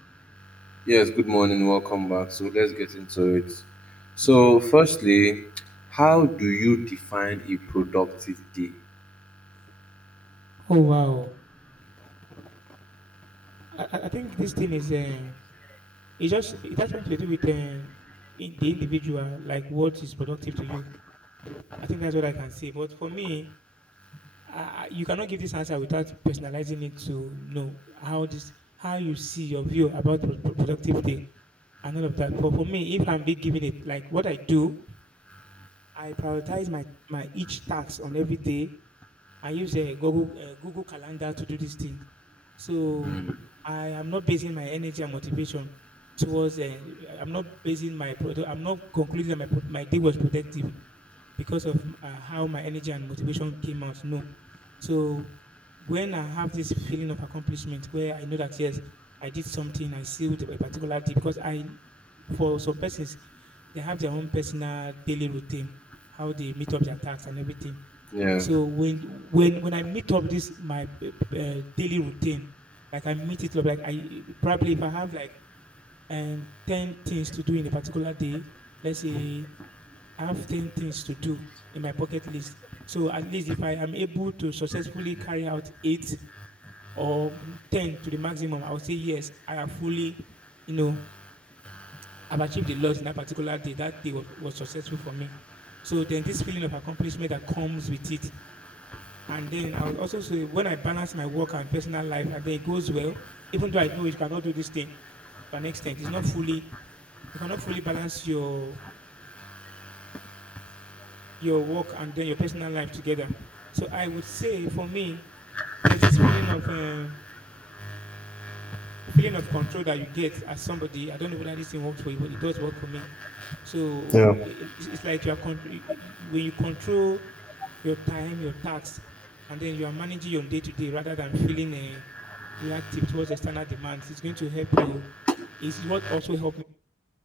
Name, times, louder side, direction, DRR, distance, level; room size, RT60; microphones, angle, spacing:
voice 1, 0.7-8.7 20.7-20.8 21.4-21.8 43.0-43.4 68.1-68.5 79.1-79.2 79.6-79.7 84.7-84.8 85.1-85.2 86.6-87.0 91.6-92.3 95.2-95.9 98.6-99.4 99.7-100.0 105.3-105.5 106.0-106.1 107.2-107.5 109.1-111.5 115.5-119.2 119.6-119.7 122.3-122.4 123.1-123.8 124.1-125.1 126.0-126.3 127.6-127.9 129.4-129.6 132.1-133.0 134.3-134.4 134.8-134.9 135.3-136.2, equal, 5° left, 9 dB, 1.3 m, -25 dB
voice 2, 10.7-11.3 13.7-15.3 16.2-17.9 18.4-20.8 21.8-23.5 24.5-28.5 28.8-31.2 31.8-34.7 35.9-38.7 39.4-42.0 42.6-43.2 43.6-45.7 46.2-50.7 51.5-54.2 54.8-55.3 55.8-58.8 59.2-61.8 62.3-63.1 63.7-65.7 66.1-67.8 68.4-72.4 72.9-75.3 76.1-78.4 78.8-79.5 80.2-81.4 81.7-82.5 82.9-86.2 87.0-90.1 90.7-91.0 92.3-95.3 95.8-98.3 99.3-103.2 103.5-104.9 105.5-106.6 107.3-108.8 111.4-113.3 113.7-115.2 115.9-117.2 119.1-123.0 123.6-127.2 127.8-129.0 129.5-132.0 132.6-135.0 135.6-136.6, right 1 dB, 30° right, 3 dB, 1.3 m, -29 dB
21.0 x 18.5 x 3.4 m, 0.37 s
head